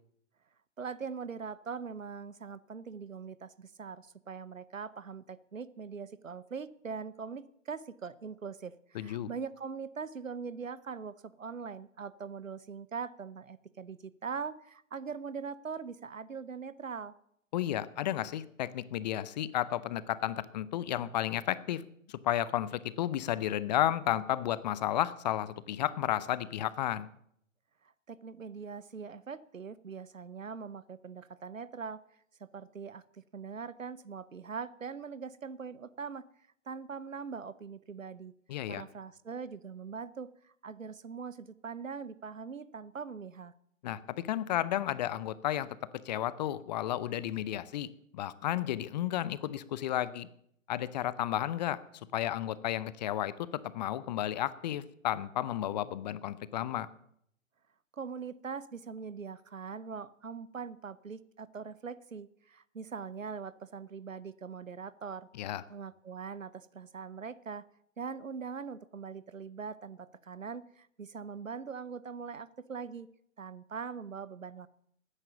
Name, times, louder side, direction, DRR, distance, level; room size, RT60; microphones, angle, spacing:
voice 1, 0.8-17.1 28.1-32.0 32.4-36.3 36.7-38.3 38.7-43.5 57.9-65.3 65.7-67.7 68.0-73.1 73.4-74.7, right 5 dB, 85° right, 18 dB, 0.8 m, -42 dB
voice 2, 8.9-9.3 17.5-21.8 22.2-27.1 38.5-38.8 43.8-45.7 46.0-47.9 48.1-50.3 50.7-51.8 52.1-56.9 65.4-65.6, left 12 dB, 35° left, 17 dB, 0.6 m, -32 dB
13.5 x 9.9 x 7.0 m, 0.69 s
figure-of-eight pair, 120°, 39 cm